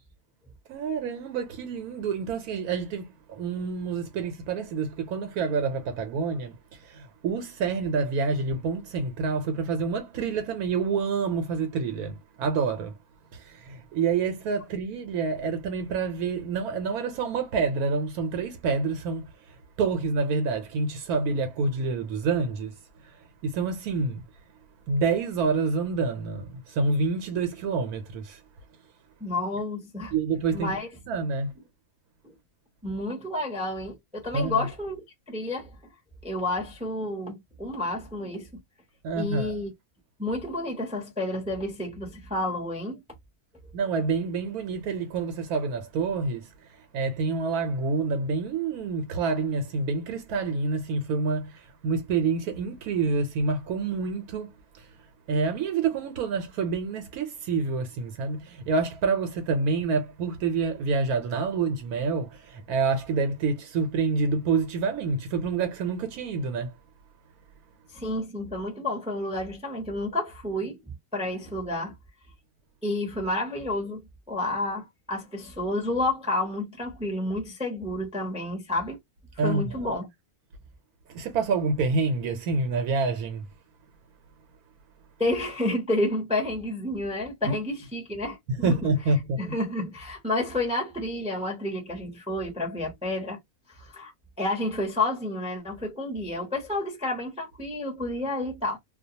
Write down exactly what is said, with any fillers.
Caramba, que lindo! Então, assim, a gente teve umas experiências parecidas, porque quando eu fui agora pra Patagônia, o cerne da viagem, ali, o ponto central, foi pra fazer uma trilha também. Eu amo fazer trilha, adoro. E aí essa trilha era também pra ver, não, não era só uma pedra, eram, são três pedras, são torres na verdade, que a gente sobe ali a Cordilheira dos Andes, e são assim, dez horas andando, são vinte e dois quilômetros. Nossa, E aí depois tem que mas passar, né? muito legal, hein? Eu também Aham. gosto muito de trilha. Eu acho o máximo isso. Aham. E muito bonita essas pedras deve ser que você falou, hein? Não, é bem, bem bonita ali quando você sobe nas torres. É, tem uma laguna bem clarinha, assim, bem cristalina, assim. Foi uma, uma experiência incrível, assim, marcou muito. É, a minha vida como um todo, né, acho que foi bem inesquecível, assim, sabe? Eu acho que pra você também, né, por ter via- viajado na lua de mel, é, eu acho que deve ter te surpreendido positivamente. Foi pra um lugar que você nunca tinha ido, né? Sim, sim, foi muito bom. Foi um lugar justamente. Eu nunca fui para esse lugar e foi maravilhoso lá. As pessoas, o local muito tranquilo, muito seguro também, sabe? Foi muito Aham. bom. Você passou algum perrengue, assim, na viagem? Teve, teve um perrenguezinho, né? Perrengue chique, né? Mas foi na trilha, uma trilha que a gente foi para ver a pedra. É, a gente foi sozinho, né? Não foi com guia. O pessoal disse que era bem tranquilo, podia ir e tal.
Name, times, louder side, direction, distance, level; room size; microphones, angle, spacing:
voice 1, 0.7-12.9 13.3-22.7 23.0-23.2 23.4-24.2 24.9-28.4 30.1-30.7 31.1-31.5 34.3-34.7 39.0-39.6 43.7-54.9 55.3-66.7 79.4-79.9 81.1-83.5 87.4-87.5 88.6-89.4, right 4 dB, 80° right, 1.1 m, -28 dB
voice 2, 29.2-30.1 30.5-30.9 32.8-35.8 36.2-38.5 39.1-39.7 40.2-43.0 67.9-70.8 71.1-71.9 72.8-79.0 79.4-80.1 85.2-88.7 89.4-93.4 93.7-94.1 94.4-98.8, left 2 dB, 5° right, 0.5 m, -30 dB
2.4 x 2.2 x 2.7 m
omnidirectional pair, 1.6 m